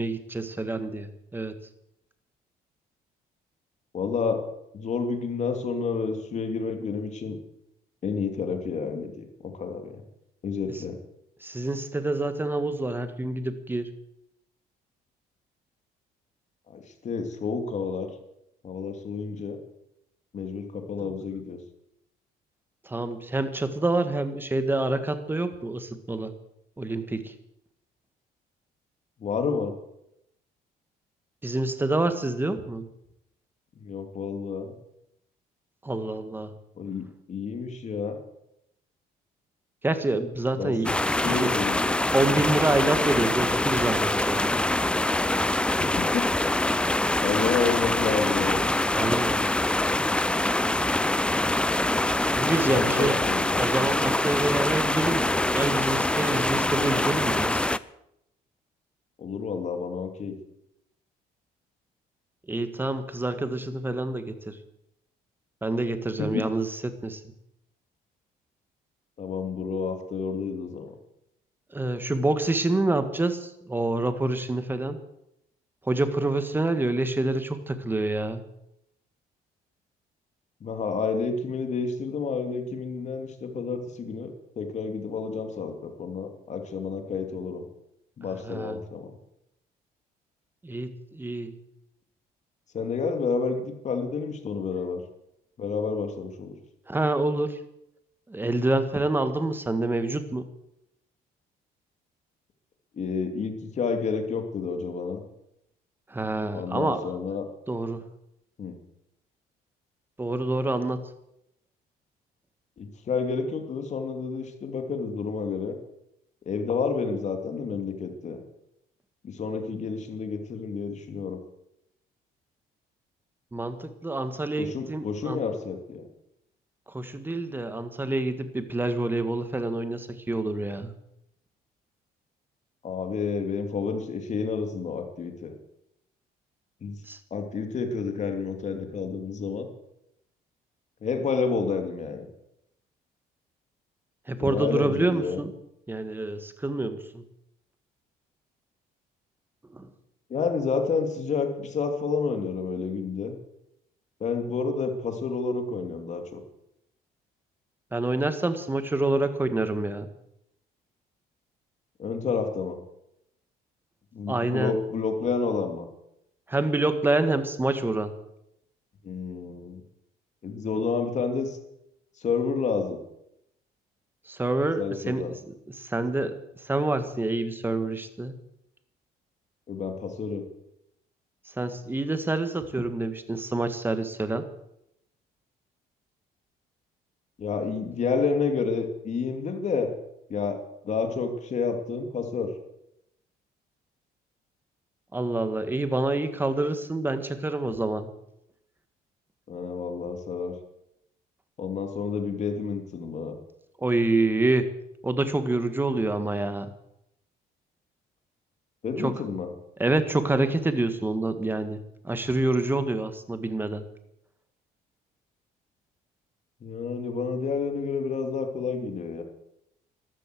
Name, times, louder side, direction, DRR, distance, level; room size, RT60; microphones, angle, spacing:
voice 1, 0.0-1.5 10.7-10.8 11.4-13.9 21.0-21.1 22.8-26.3 26.8-27.3 31.4-32.9 35.8-36.5 39.8-41.5 42.1-44.6 48.9-49.4 52.3-53.2 53.5-57.6 62.5-64.6 65.6-67.2 71.7-75.0 75.8-78.4 88.4-88.8 90.6-91.6 96.9-97.6 98.3-100.4 106.1-107.2 107.7-108.0 110.2-111.0 123.5-125.4 126.9-130.9 137.1-137.2 144.3-145.5 145.9-147.2 149.7-149.9 157.9-160.1 164.3-164.8 166.5-168.1 174.3-176.3 176.6-178.3 181.6-184.4 195.1-198.1 203.8-204.7 205.0-206.7 209.0-209.1 209.8-211.8 212.0-213.8, right 2 dB, 10° right, 10 dB, 1.7 m, -27 dB
voice 2, 3.9-4.4 4.7-7.4 8.0-10.0 10.4-11.0 16.7-18.1 18.6-19.6 20.3-21.6 29.2-29.8 33.8-34.7 36.8-38.2 40.6-40.9 41.2-42.0 45.8-46.3 47.2-48.6 52.6-53.7 59.2-60.3 66.2-66.4 69.2-70.9 80.6-87.6 88.2-89.1 92.7-95.0 95.6-96.5 103.0-105.2 106.5-107.5 108.6-108.8 112.8-115.7 116.5-118.4 119.2-121.4 124.6-126.0 132.8-135.5 136.8-136.9 137.3-139.7 141.0-142.3 144.4-145.4 150.3-153.3 154.2-156.4 162.0-162.8 164.1-165.9 169.0-169.8 170.4-171.6 172.2-173.0 174.8-175.3 179.7-180.4 187.4-189.9 190.3-192.5 199.5-200.5 201.6-203.4 208.8-209.5 216.6-219.2, left 5 dB, 45° left, 6 dB, 2.9 m, -30 dB
sound 1, 40.8-57.8, left 1 dB, 5° left, 0.5 m, -24 dB
13.0 x 13.0 x 7.8 m, 0.79 s
cardioid pair, 110°, 17 cm